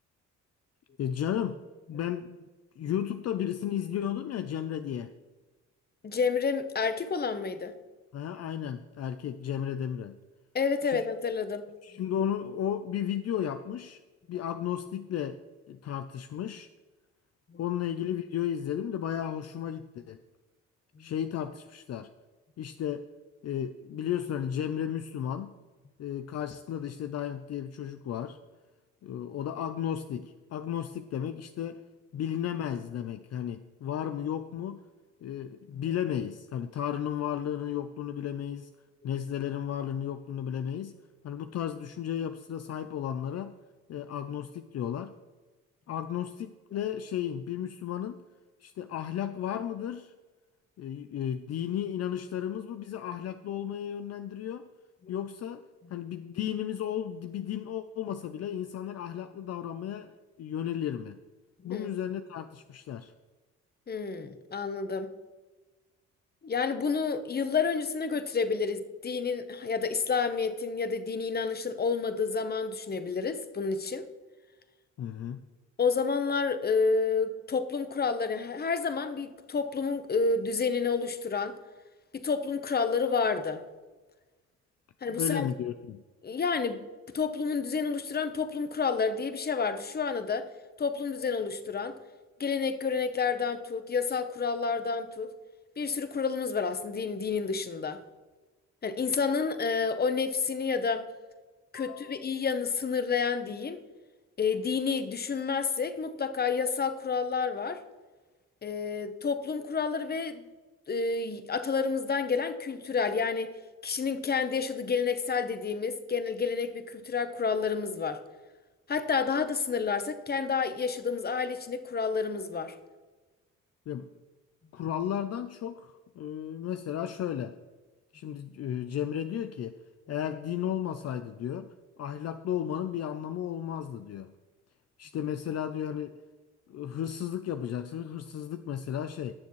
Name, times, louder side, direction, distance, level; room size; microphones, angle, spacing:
voice 1, 1.0-1.6 1.9-2.4 2.8-5.1 8.1-10.2 10.8-11.0 11.8-14.0 14.3-15.4 15.7-16.7 17.6-20.2 21.0-22.1 22.6-23.0 23.4-25.6 26.0-28.4 29.0-31.8 32.1-34.8 35.2-38.7 39.0-41.0 41.2-43.6 43.9-45.1 45.9-48.2 48.6-50.1 50.8-54.7 55.1-55.6 55.9-61.2 61.6-63.1 75.0-75.4 85.2-86.0 101.7-102.2 123.9-124.1 124.7-127.6 128.1-129.8 130.1-131.7 132.0-134.3 135.0-136.1 136.7-139.3, left 9 dB, 55° left, 0.5 m, -34 dB
voice 2, 6.0-7.7 10.5-11.7 17.5-17.6 21.0-21.1 23.4-23.5 35.7-35.8 55.0-55.2 61.6-61.9 63.9-65.1 66.4-74.1 75.8-81.6 82.1-83.6 85.0-85.5 86.2-86.9 87.1-90.5 90.8-92.0 92.4-95.3 95.8-98.0 98.8-101.1 101.7-103.8 104.4-107.8 108.6-110.4 110.9-113.5 113.8-118.2 118.9-122.7, left 5 dB, 30° left, 0.9 m, -29 dB
18.5 x 7.1 x 3.2 m
cardioid pair, 90°, 30 cm